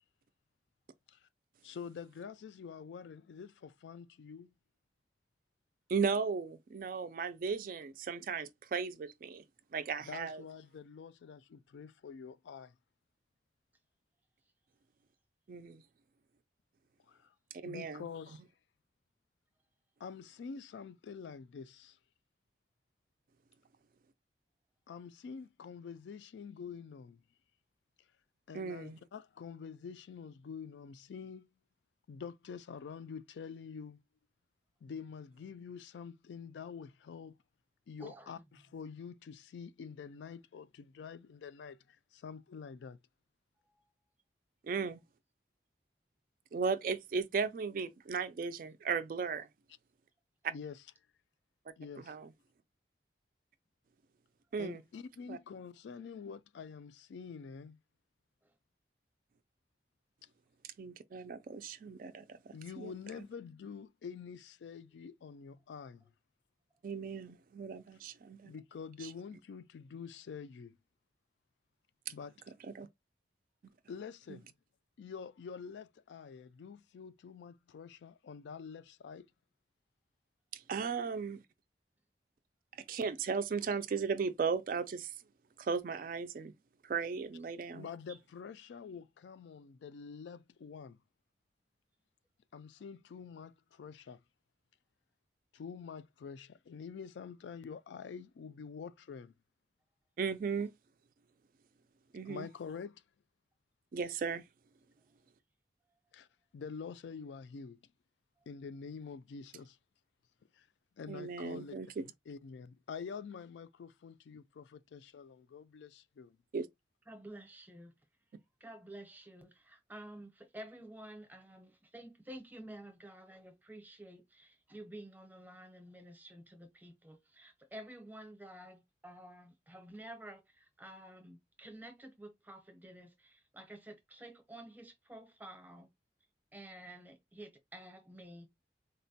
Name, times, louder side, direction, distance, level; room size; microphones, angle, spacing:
voice 1, 1.6-4.5 10.1-12.7 17.1-17.3 17.6-18.4 20.0-22.0 24.9-27.2 28.5-31.5 32.1-34.0 34.8-37.4 37.9-43.0 50.5-50.8 51.8-52.1 54.6-57.8 62.5-66.0 68.4-70.8 72.1-72.3 73.9-74.5 75.0-79.3 87.7-91.0 92.5-94.2 95.5-99.3 102.2-103.0 106.1-106.3 106.5-107.8 108.5-109.8 110.5-110.7 111.0-116.4, left 6 dB, 80° left, 0.3 m, -47 dB
voice 2, 5.9-9.4 9.7-10.4 15.5-15.8 17.5-18.0 28.5-29.0 44.6-45.0 46.5-49.5 52.1-52.3 54.5-54.8 55.3-55.4 60.8-62.2 62.8-62.9 66.8-68.5 69.0-69.1 72.6-72.9 74.3-74.4 80.5-81.4 82.9-85.1 85.6-86.5 86.8-87.9 100.2-100.7 102.1-102.5 103.9-104.4 111.1-112.0 116.5-116.7, right 5 dB, 50° right, 0.3 m, -36 dB
voice 3, 38.0-38.4 55.3-55.4 117.1-117.9 118.6-135.9 136.5-138.5, right 1 dB, 10° right, 0.7 m, -51 dB
4.0 x 2.2 x 2.6 m
head